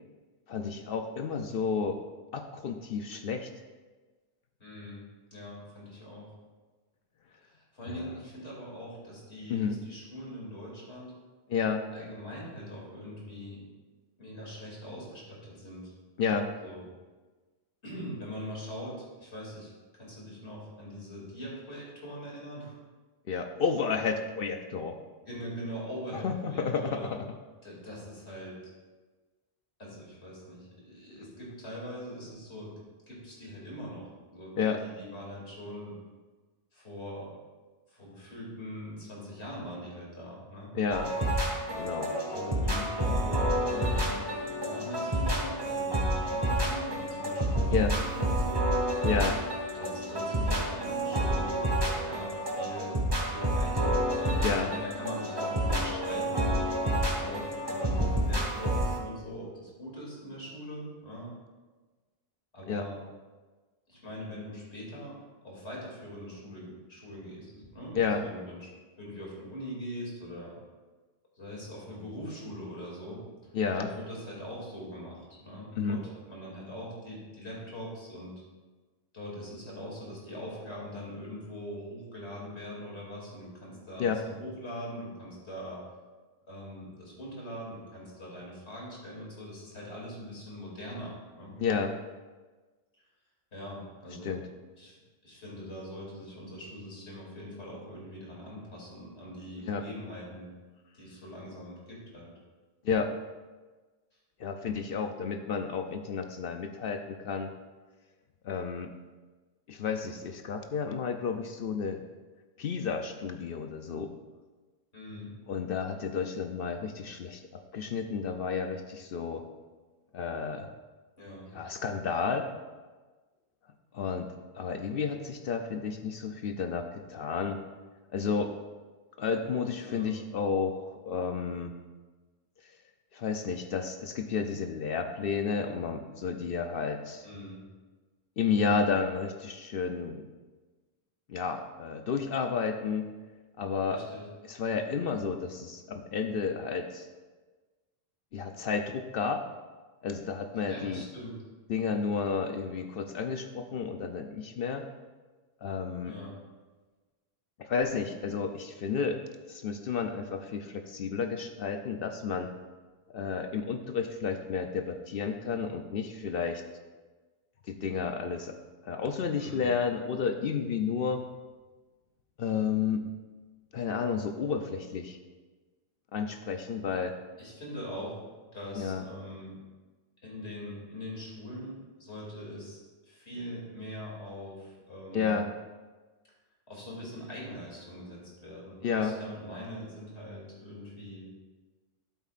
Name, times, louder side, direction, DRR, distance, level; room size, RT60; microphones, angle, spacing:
voice 1, 0.5-2.0 2.3-3.5 7.9-8.0 9.5-9.8 11.5-11.9 16.2-16.5 23.3-24.9 26.1-27.2 34.6-34.8 40.7-41.1 41.7-42.1 47.7-47.9 49.0-49.4 54.4-54.7 62.7-62.9 67.9-68.3 73.5-73.9 75.8-76.0 84.0-84.2 91.6-92.0 94.2-94.4 99.6-99.8 102.8-103.1 104.4-107.5 108.4-108.9 109.7-112.0 112.6-114.1 115.5-119.4 120.1-120.7 121.5-122.5 123.9-127.6 128.1-128.5 129.2-131.7 132.6-132.7 133.1-137.3 138.4-140.2 141.3-143.1 143.6-144.0 144.5-147.1 148.3-149.4 150.0-151.0 151.7-154.9 155.6-156.1 157.6-159.2 159.5-162.5 163.1-166.6 167.7-168.6 168.8-171.2 172.4-173.1 173.7-175.2 176.1-177.1 178.8-179.0 185.1-185.5 188.8-189.2, left 5 dB, 65° left, 6 dB, 0.8 m, -31 dB
voice 2, 4.6-5.0 5.3-6.3 7.4-11.1 11.9-13.6 14.2-15.9 16.6-16.9 17.8-22.8 25.2-27.2 27.6-28.6 29.8-36.0 36.7-37.4 37.9-40.7 42.2-44.3 44.6-48.7 49.7-51.7 52.0-56.6 57.2-61.3 62.5-63.0 63.9-70.6 71.3-78.3 79.1-85.9 86.5-91.6 93.5-94.4 94.8-100.5 100.9-102.3 114.9-115.3 121.2-121.5 129.8-130.1 137.2-137.6 143.9-144.3 150.5-151.4 156.1-156.4 169.4-169.7 176.9-177.0 177.4-179.6 180.2-185.4 186.7-191.3, equal, 90° left, -4 dB, 3.0 m, -42 dB
sound 1, 40.9-59.0, equal, 25° right, 1.2 m, -29 dB
12.0 x 8.0 x 2.5 m, 1.3 s
omnidirectional pair, 1.1 m